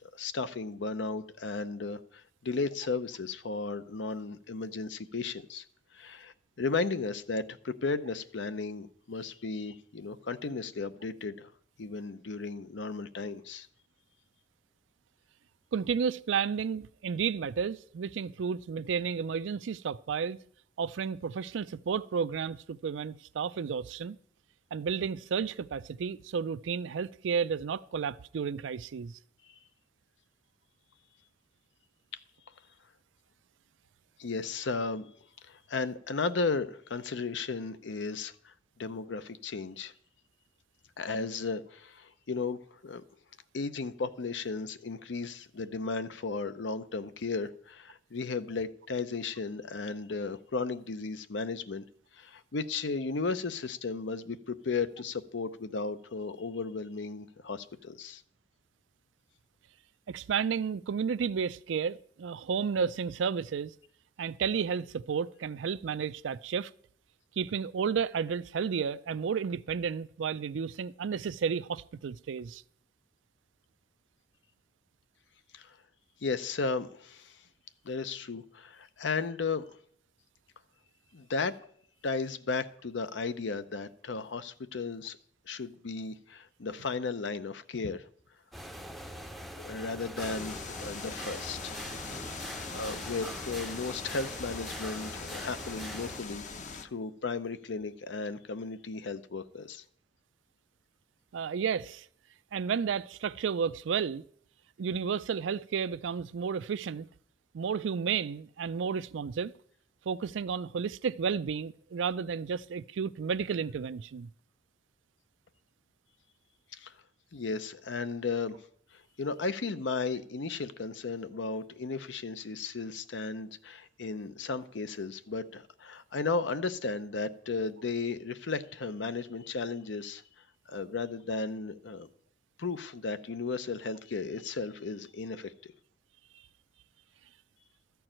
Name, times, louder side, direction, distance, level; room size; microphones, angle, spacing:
voice 1, 0.0-5.6 5.9-11.5 11.8-13.7 29.5-29.6 34.2-35.1 35.4-39.9 41.0-43.0 43.5-51.9 52.1-58.2 75.5-75.8 76.2-77.4 77.8-79.7 81.1-81.7 82.0-85.2 85.5-88.1 89.6-91.8 92.7-96.4 96.8-99.8 116.7-116.9 117.3-118.6 118.9-130.2 130.7-132.1 132.6-135.7, left 4 dB, 75° left, 0.6 m, -35 dB
voice 2, 15.7-20.4 20.8-24.2 24.7-29.2 60.1-63.7 64.2-66.7 67.4-72.6 101.3-102.1 102.5-104.2 104.8-107.1 107.5-109.5 110.1-114.3, right 6 dB, 90° right, 0.4 m, -32 dB
sound 1, 88.5-96.2, equal, ahead, 0.6 m, -42 dB
sound 2, 90.2-96.8, left 4 dB, 40° left, 0.7 m, -42 dB
13.5 x 4.6 x 8.8 m
head